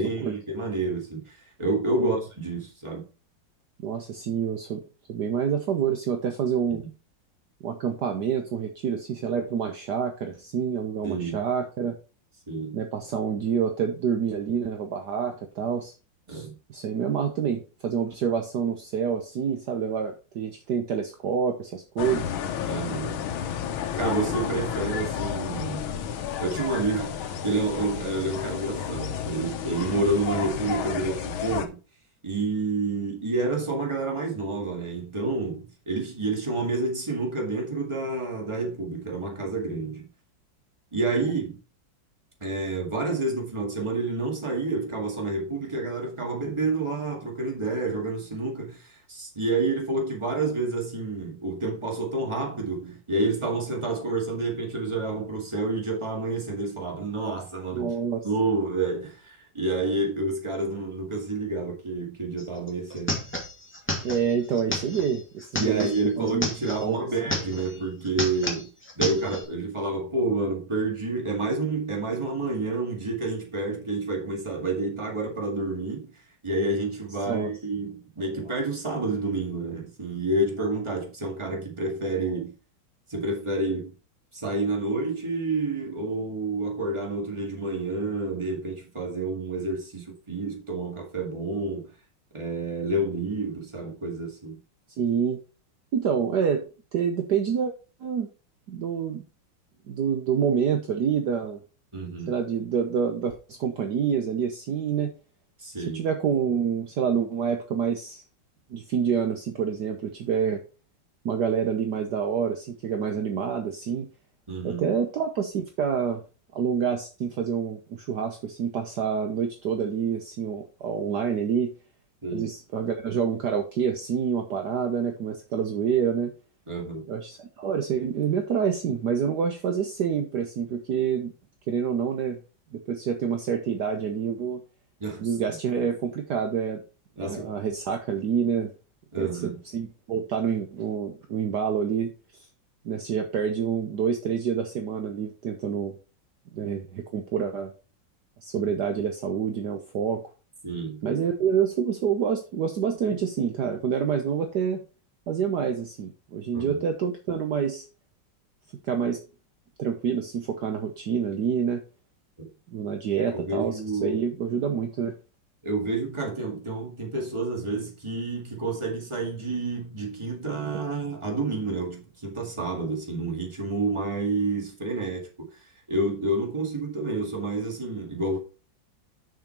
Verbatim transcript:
bem, bem maneiro, assim. Eu, eu gosto disso, sabe? Nossa, assim, eu sou, sou bem mais a favor, assim, até fazer um, um acampamento, um retiro, assim, sei lá, ir para uma chácara, assim, alugar uma Sim, chácara, sim. né, passar um dia ou até dormir ali, né, levar barraca e tal. Isso aí me amarro também. Fazer uma observação no céu, assim, sabe, levar... Tem gente que tem telescópio, essas coisas. Cara, você prefere, assim... Eu tinha um amigo, ele é um, ele é um cara engraçado. Ele, ele morou numa república e, e era só uma galera mais nova, né? Então, eles, e eles tinham uma mesa de sinuca dentro da, da república, era uma casa grande. E aí, é, várias vezes no final de semana ele não saía, ficava só na república e a galera ficava bebendo lá, trocando ideia, jogando sinuca. E aí ele falou que várias vezes, assim, o tempo passou tão rápido, e aí eles estavam sentados conversando, de repente eles olhavam pro céu e o dia tava amanhecendo, eles falavam, nossa, mano, Nossa. oh, velho. E aí os caras nu- nunca se ligavam que, que o dia tava amanhecendo. É, então, aí você vê. Esses E aí ele falou que tirava uma bad, né, porque daí o cara, ele falava, pô, mano, perdi, é mais um, é mais uma manhã, um dia que a gente perde, porque a gente vai começar, vai deitar agora para dormir, e aí a gente vai, Só. meio que perde o sábado e domingo, né, assim, e eu ia te perguntar, tipo, você é um cara que prefere, você prefere sair na noite ou acordar no outro dia de manhã, de repente fazer um exercício físico, tomar um café bom, é, ler um livro, sabe, coisas assim. Sim. Então, é, te- depende da, do, do, do momento ali, da, sei Uhum. lá, de, da- da- das companhias ali, assim, né? Se eu Sim. tiver com, sei lá, numa época mais de fim de ano, assim, por exemplo, eu tiver uma galera ali mais da hora, assim, que é mais animada, assim, eu Uhum. até topo, assim, ficar, alongar, assim, fazer um, um churrasco, assim, passar a noite toda ali, assim, on- online ali, às Sim. vezes a galera joga um karaokê, assim, uma parada, né, começa aquela zoeira, né, Aham. eu acho isso aí da hora, isso aí me atrai, assim, mas eu não gosto de fazer sempre, assim, porque, querendo ou não, né, depois que você já tem uma certa idade ali, o o desgaste Sim. é complicado, é Nossa. a, a ressaca ali, né, é, você, Aham. você voltar no, em- no, no embalo ali, né, você já perde um, dois, três dias da semana ali, tentando, né, recompor a, a sobriedade ali, a saúde, né, o foco, Sim. mas eu, eu, sou, eu sou- eu gosto, gosto bastante, assim, cara, quando eu era mais novo até fazia mais, assim, hoje em dia eu Uhum. até tô optando mais, ficar mais tranquilo, assim, focar na rotina ali, né, na dieta Eu e tal, isso vejo, aí ajuda muito, né? eu vejo, cara, tem, tem, um- tem pessoas às vezes que, que conseguem sair de, de quinta a domingo, né? Ou, tipo, quinta a sábado, assim, num ritmo mais frenético. Eu, eu não consigo também, eu sou mais assim, igual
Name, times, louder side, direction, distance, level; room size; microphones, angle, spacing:
voice 1, 0.0-3.1 11.0-11.4 12.5-12.8 16.3-16.6 22.7-23.2 24.0-25.8 26.4-31.8 32.2-40.1 40.9-41.6 42.4-57.9 58.2-63.2 65.6-68.7 69.0-76.1 76.4-82.5 83.1-83.9 84.3-91.9 92.3-94.6 101.9-102.3 105.6-106.1 114.5-114.9 122.2-122.5 126.7-127.1 135.0-135.6 137.2-137.6 139.1-139.6 150.6-151.2 156.5-156.8 162.4-162.5 163.2-164.2 165.6-175.5 175.9-178.4, right 3 dB, 15° right, 1.9 m, -29 dB
voice 2, 3.8-4.8 5.1-6.8 7.6-12.0 12.7-15.9 16.3-22.3 57.7-58.3 64.0-65.9 66.2-66.5 66.8-67.1 77.3-77.5 95.0-95.4 95.9-96.7 96.9-97.7 98.0-98.3 98.7-99.2 99.9-101.6 102.3-105.1 105.9-108.2 108.7-110.6 111.2-114.1 114.6-116.2 116.5-121.7 122.3-126.3 127.1-131.3 131.7-132.4 132.7-134.6 135.2-136.8 137.2-138.7 139.1-142.1 142.8-145.9 146.5-147.7 148.4-150.2 151.0-154.8 155.3-157.8 158.8-159.2 159.8-161.8 162.7-165.1, right 7 dB, 60° right, 1.4 m, -27 dB
sound 1, 22.0-31.7, left 8 dB, 90° left, 1.7 m, -31 dB
sound 2, 62.4-62.5 62.7-66.8 67.2-67.8 68.0-69.4, left 1 dB, 5° left, 2.0 m, -31 dB
6.5 x 6.3 x 4.4 m
omnidirectional pair, 2.2 m